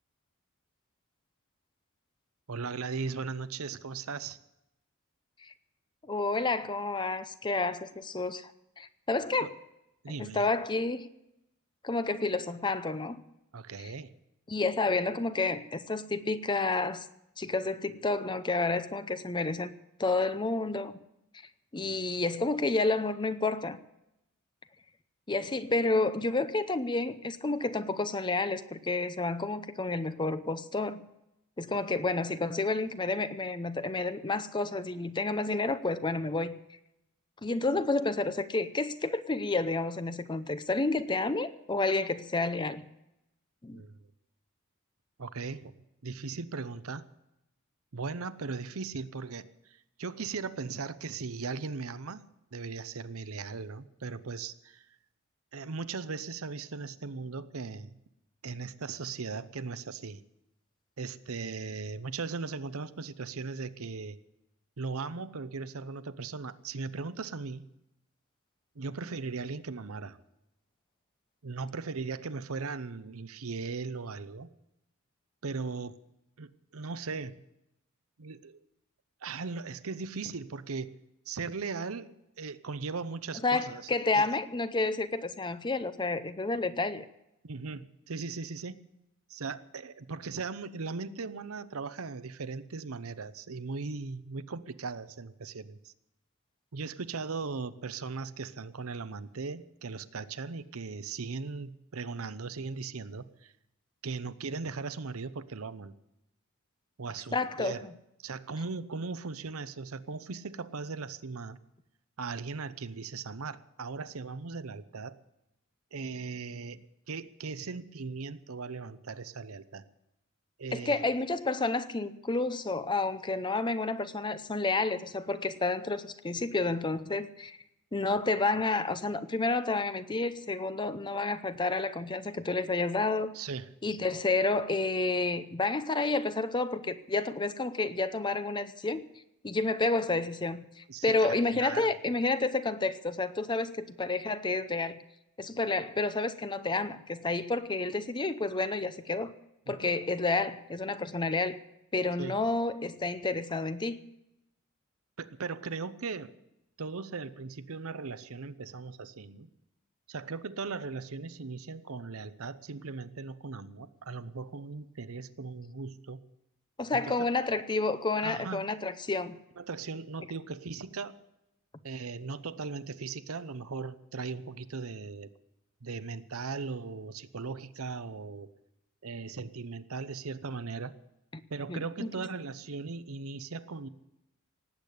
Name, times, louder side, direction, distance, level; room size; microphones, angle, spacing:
voice 1, 2.5-4.4 9.4-9.5 10.0-10.5 13.5-14.1 43.7-44.0 45.2-45.7 46.0-47.1 47.9-52.2 52.5-54.9 55.5-58.0 58.4-60.2 61.0-64.2 64.8-67.6 68.7-70.2 71.4-74.5 75.4-76.0 76.4-77.4 78.2-78.6 79.2-80.9 81.3-82.1 82.4-83.9 84.1-84.3 87.4-88.8 89.3-95.9 96.7-103.5 104.0-105.9 107.0-107.9 108.2-111.6 112.2-115.2 115.9-119.8 120.6-121.0 133.3-133.7 140.9-141.9 149.7-149.9 152.2-152.4 155.2-156.4 156.8-159.5 160.1-166.2 166.9-167.3 168.2-168.7 169.6-171.2 171.8-175.3 175.8-178.5 179.0-180.9 181.5-183.9, right 4 dB, 80° right, 0.8 m, -38 dB
voice 2, 6.1-8.5 8.8-9.5 10.2-11.1 11.8-13.2 13.8-13.9 14.5-17.1 17.4-19.7 20.0-21.0 21.7-23.8 25.3-31.0 31.6-36.6 37.4-42.8 43.6-43.8 83.4-87.0 107.3-107.8 120.7-127.6 127.9-133.3 133.8-139.0 139.4-145.0 145.4-149.3 149.7-151.6 151.9-154.0 166.8-169.4 181.7-182.1, left 3 dB, 20° left, 0.6 m, -30 dB
18.5 x 8.4 x 8.5 m
head